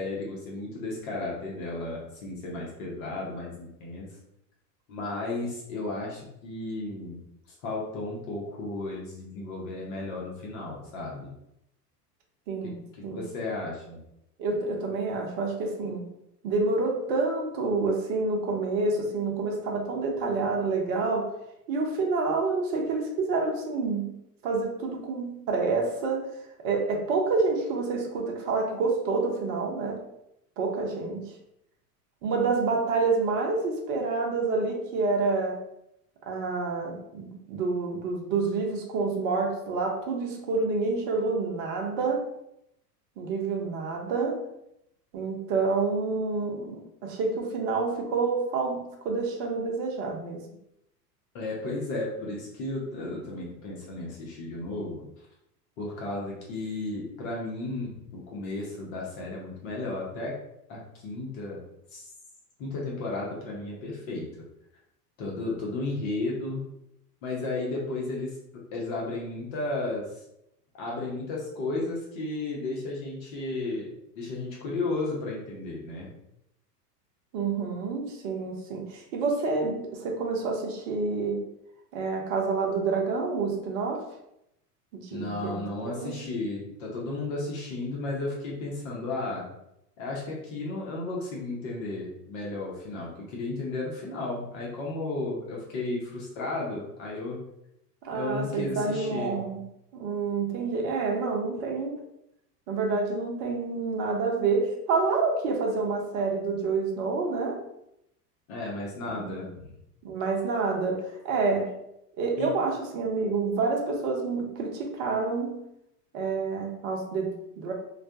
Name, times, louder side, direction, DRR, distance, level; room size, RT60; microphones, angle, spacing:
voice 1, 0.0-4.1 4.9-7.2 7.6-11.3 12.6-14.0 51.3-55.1 55.8-60.4 60.7-61.6 61.9-62.1 62.6-64.3 65.2-66.7 67.2-68.4 68.7-70.2 70.7-76.1 85.1-89.4 90.0-97.4 98.1-99.4 108.5-109.7 112.4-112.5, left 2 dB, 55° left, -3 dB, 0.9 m, -34 dB
voice 2, 12.5-13.2 14.4-16.0 16.4-21.3 21.7-24.1 24.4-26.3 26.6-30.0 30.6-31.3 32.2-35.6 36.3-42.3 43.2-44.4 45.1-50.4 77.3-81.4 81.9-84.0 84.9-86.2 98.0-99.6 99.9-102.0 102.7-107.6 109.1-109.5 110.0-111.7 112.2-115.6 116.1-117.7, right 4 dB, 50° right, 1 dB, 0.7 m, -28 dB
2.4 x 2.1 x 2.7 m, 0.81 s
hypercardioid pair, 85°, 49 cm